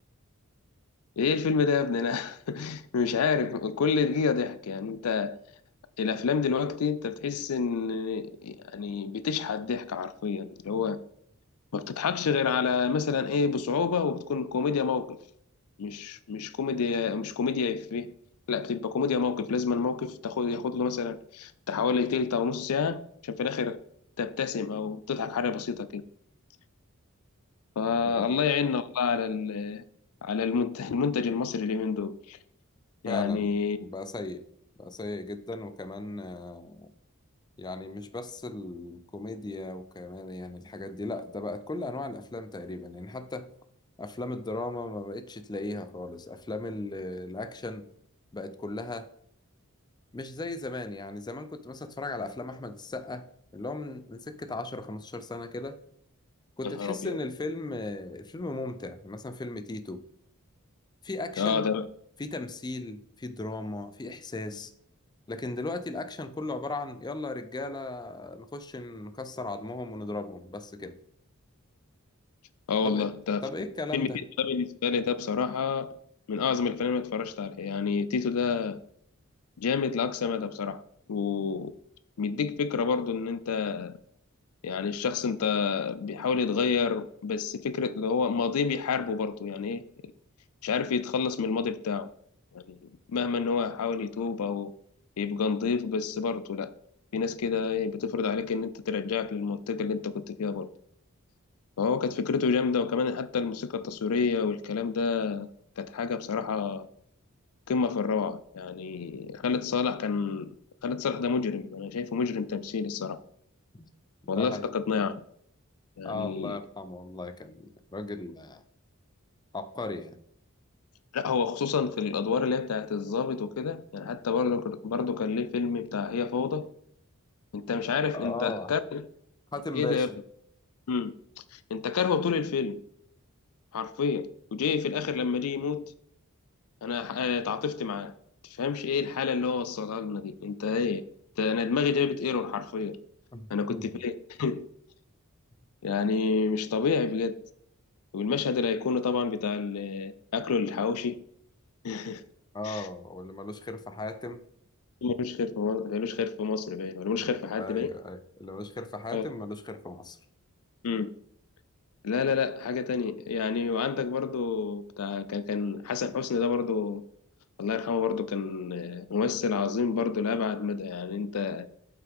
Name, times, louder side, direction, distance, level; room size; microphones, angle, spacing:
voice 1, 1.2-5.4 6.0-11.0 11.7-15.2 15.8-18.1 18.5-23.8 24.2-26.0 27.8-29.8 30.2-32.4 33.0-33.8 56.6-57.2 61.4-61.9 72.7-73.4 73.9-75.9 76.3-78.8 79.6-80.8 81.1-81.7 82.2-83.9 84.6-89.8 90.6-92.1 92.5-92.8 93.1-94.7 95.2-96.7 97.1-100.7 101.8-105.5 105.8-106.9 107.7-110.5 110.8-113.2 114.3-115.2 116.0-116.5 121.1-126.7 127.5-129.0 129.7-130.1 130.9-131.1 131.5-132.8 133.7-135.8 136.8-138.1 138.6-141.0 141.4-143.0 143.5-144.7 145.8-147.4 148.1-151.2 151.8-152.2 152.7-152.8 155.0-157.9 159.1-159.3 160.8-161.1 162.0-167.0 167.6-171.7, left 5 dB, 80° left, 0.4 m, -29 dB
voice 2, 33.1-33.5 33.8-34.4 34.8-36.9 37.6-43.5 44.0-47.9 48.3-49.1 50.1-53.3 53.5-55.8 56.6-60.0 61.0-61.7 62.2-64.7 65.3-70.9 72.8-73.1 73.4-74.2 113.7-113.9 114.3-114.8 116.0-118.6 119.5-120.2 128.1-128.7 129.5-130.2 143.3-144.0 152.5-154.4 157.2-157.3 157.6-160.2, left 2 dB, 20° left, 0.5 m, -37 dB
7.3 x 5.8 x 3.5 m
head